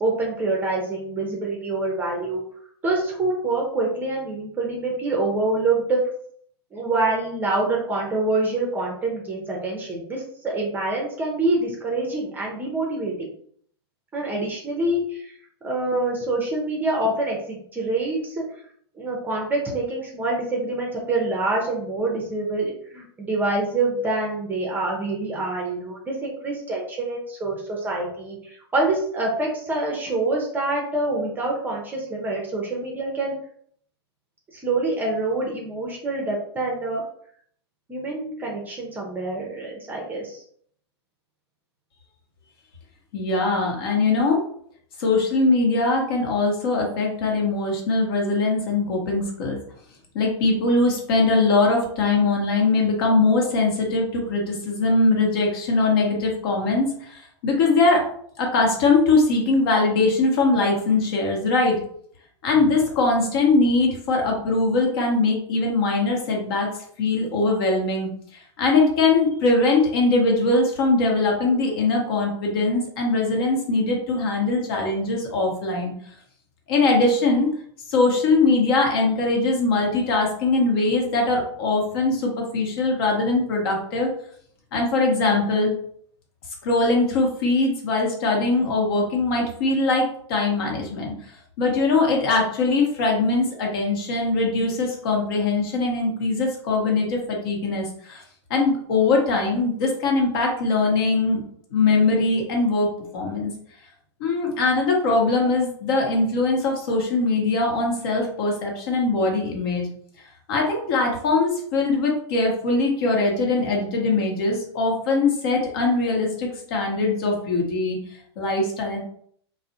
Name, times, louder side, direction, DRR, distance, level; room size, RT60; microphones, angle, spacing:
voice 1, 0.0-2.4 2.8-6.0 6.7-13.3 14.1-15.3 15.6-18.4 19.0-33.3 34.5-37.0 37.9-40.4, right 2 dB, 15° right, -1 dB, 0.5 m, -26 dB
voice 2, 43.1-44.4 45.0-49.6 50.1-58.0 58.4-61.8 62.4-66.7 67.0-75.9 76.7-77.5 77.9-84.1 84.7-85.7 86.6-91.1 91.6-98.2 98.5-101.4 101.7-103.5 104.2-109.9 110.5-118.0 118.4-119.0, left 3 dB, 55° left, 0 dB, 0.9 m, -21 dB
2.4 x 2.0 x 2.7 m, 0.62 s
hypercardioid pair, 135°, 14 cm